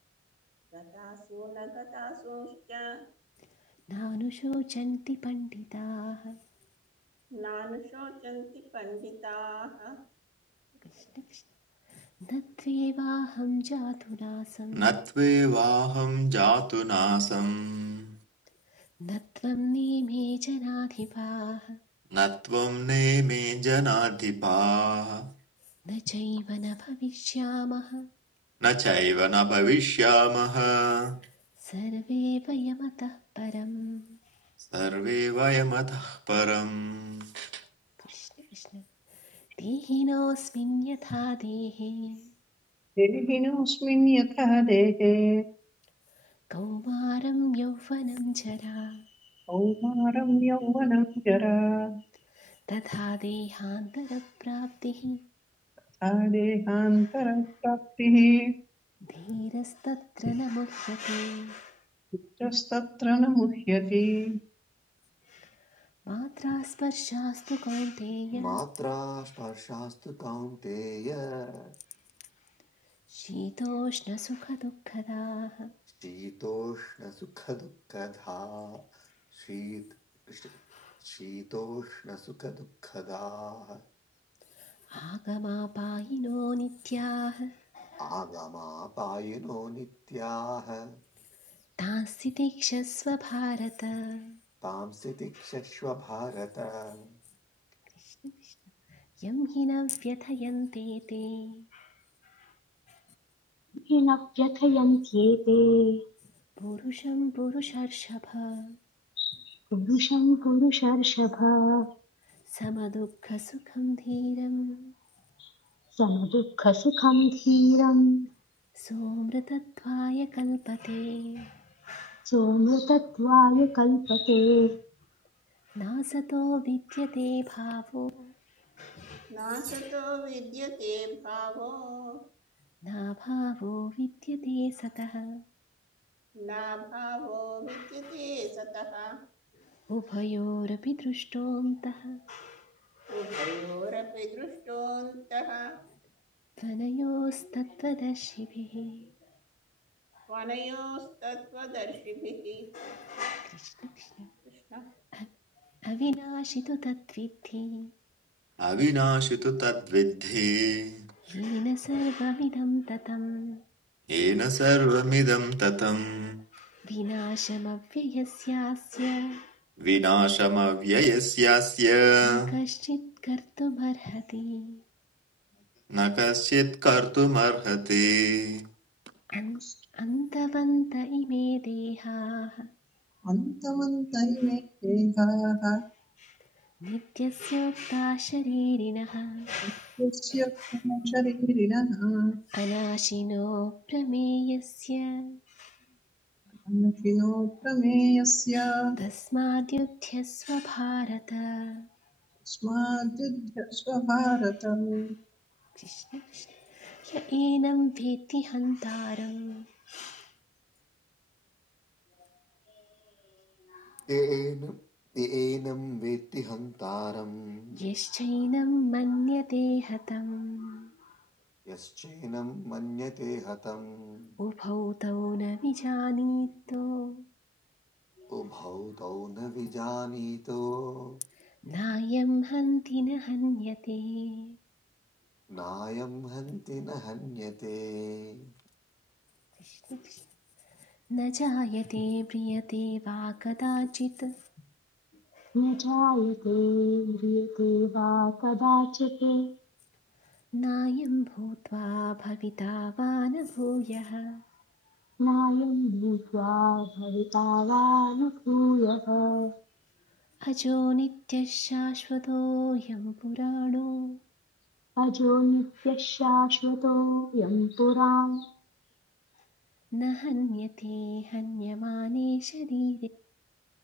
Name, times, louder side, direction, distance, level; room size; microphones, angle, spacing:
voice 1, 0.7-3.0 7.3-10.0 129.3-132.2 136.3-139.2 143.1-145.8 150.3-152.7 154.7-154.8, right 2 dB, 50° right, 3.1 m, -37 dB
voice 2, 3.9-6.4 11.1-11.4 11.9-15.0 19.0-21.8 25.9-28.1 31.6-34.2 38.0-38.8 39.6-42.3 46.5-49.0 52.4-55.2 57.0-57.1 59.0-61.8 65.3-65.5 66.1-68.6 73.1-75.7 80.4-80.9 84.6-88.1 91.8-94.4 95.4-95.5 98.0-98.5 99.2-101.9 102.4-102.5 102.9-103.0 106.6-108.8 112.5-114.9 118.7-122.3 125.7-128.3 128.8-129.3 129.7-129.9 132.8-135.4 137.7-138.1 139.9-142.7 143.0-143.8 146.6-149.1 152.7-154.3 155.1-155.3 155.8-157.9 161.3-163.6 164.6-164.8 166.5-169.6 172.2-174.8 179.3-179.6 179.9-182.7 186.2-186.3 186.8-190.0 190.3-190.8 192.5-195.8 198.5-201.9 204.9-205.0 205.7-210.3 212.7-212.8 213.7-214.1 217.7-221.1 224.4-227.3 228.2-228.3 231.6-234.6 235.5-235.6 239.6-240.2 241.1-244.4 245.3-245.8 250.5-254.4 260.4-264.2 269.9-273.1, left 2 dB, 40° left, 0.6 m, -32 dB
voice 3, 14.7-18.1 22.1-25.3 28.6-31.2 34.7-37.6 158.6-161.1 164.1-166.4 169.8-172.6 175.9-178.6, right 3 dB, 80° right, 1.3 m, -24 dB
voice 4, 43.0-45.5 49.5-52.0 56.0-58.6 62.4-64.4 179.3-179.7 183.2-185.8 190.0-190.5 190.8-192.4 196.7-199.0 202.5-205.1, equal, ahead, 0.8 m, -25 dB
voice 5, 68.3-71.7 76.0-79.9 80.3-80.5 81.0-83.8 88.0-91.0 94.6-97.2 214.1-214.8 215.1-217.9 221.6-224.4 228.3-231.2 235.5-238.5, left 1 dB, 20° left, 1.1 m, -37 dB
voice 6, 103.9-106.0 109.2-109.4 109.7-111.9 116.0-118.3 122.3-124.8 245.5-249.5 255.2-259.5 265.0-268.5, left 2 dB, 80° left, 1.2 m, -23 dB
16.0 x 16.0 x 2.9 m
head